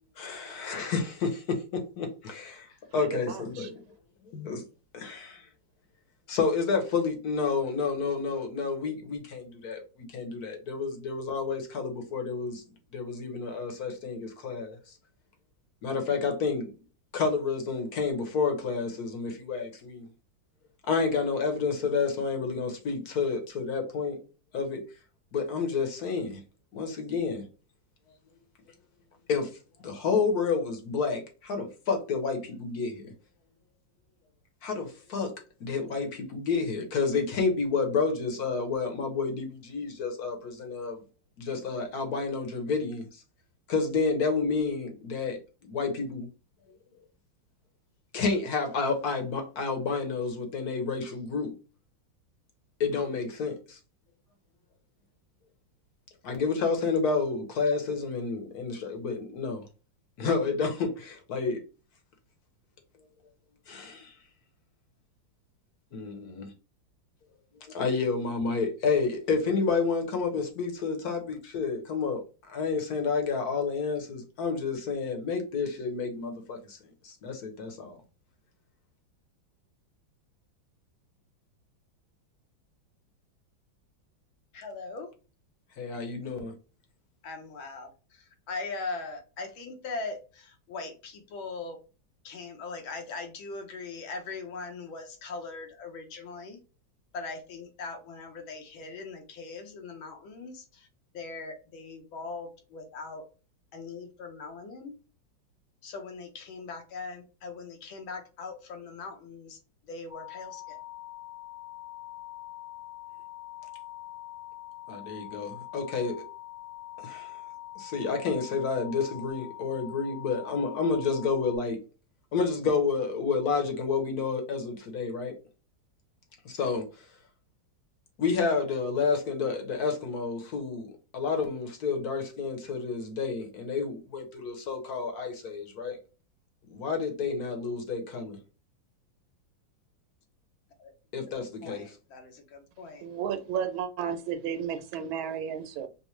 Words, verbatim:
Okay, so like, so is that fully? No, no, no, no, no. We we can't do that. We can't do that. There was there was always color before there was there was even a, a such thing as class. Matter of fact, I think colorism came before classism. If you ask me, I ain't got no evidence of that, so I ain't really gonna speak to to that point of it. But I'm just saying, once again, if the whole world was black, how the fuck did white people get here? How the fuck did white people get here? Cause it can't be what bro just uh what my boy D B G's just uh presented of just uh albino Dravidians. Cause then that would mean that white people can't have al- al- albinos within a racial group. It don't make sense. I get what y'all saying about classism and, and the, but no, no, it don't. Like, mm, I yield my mic. Hey, if anybody want to come up and speak to the topic, shit, come up. I ain't saying that I got all the answers. I'm just saying make this shit make motherfucking sense. That's it. That's all. Hello. Hey, how you doing? I'm well. I uh I think that white people came like I I do agree everyone was colored originally, but I think that whenever they hid in the caves in the mountains, they're they evolved without a need for melanin. So when they came back in, uh, when they came back out from the mountains, they were pale skinned. Oh, there you go. Okay. See, I can't say that I disagree or agree, but I'm I'm gonna just go with like I'm gonna just go with, with logic and what we know as of today, right? So we have the Alaskan, the, the Eskimos, who a lot of them are still dark skinned to this day, and they went through the so-called ice age, right? Why did they not lose their color? If that's the Point. case, That is a good point. What bloodlines did they mix and marry into?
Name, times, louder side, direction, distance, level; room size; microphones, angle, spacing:
voice 1, 0.2-3.7 4.3-4.6 4.9-5.4 6.3-12.6 12.9-14.9 15.8-16.7 17.1-20.1 20.9-24.2 24.5-24.8 25.3-26.4 26.7-27.4 29.3-29.5 29.8-33.1 34.6-35.3 35.6-41.0 41.4-43.2 43.7-46.3 48.1-51.5 52.8-53.8 56.2-59.7 60.2-61.6 63.7-64.1 65.9-66.5 67.6-72.2 72.5-76.8 77.0-77.9 85.8-86.5 114.9-116.2 117.0-117.3 117.8-121.8 122.3-125.4 126.4-126.9 128.2-136.0 136.7-138.4 141.1-141.8, left 4 dB, 60° left, 1.2 m, -30 dB
voice 2, 3.1-3.7 143.0-145.9, right 8 dB, 85° right, 1.5 m, -33 dB
voice 3, 84.5-85.1 87.2-91.8 92.2-96.6 97.1-100.9 101.1-103.3 103.7-104.9 105.8-109.6 109.9-110.8 140.8-140.9 141.3-143.1, left 3 dB, 90° left, 1.8 m, -40 dB
sound 1, 110.1-121.6, left 16 dB, 45° right, 1.0 m, -44 dB
5.5 x 2.1 x 3.1 m
omnidirectional pair, 2.1 m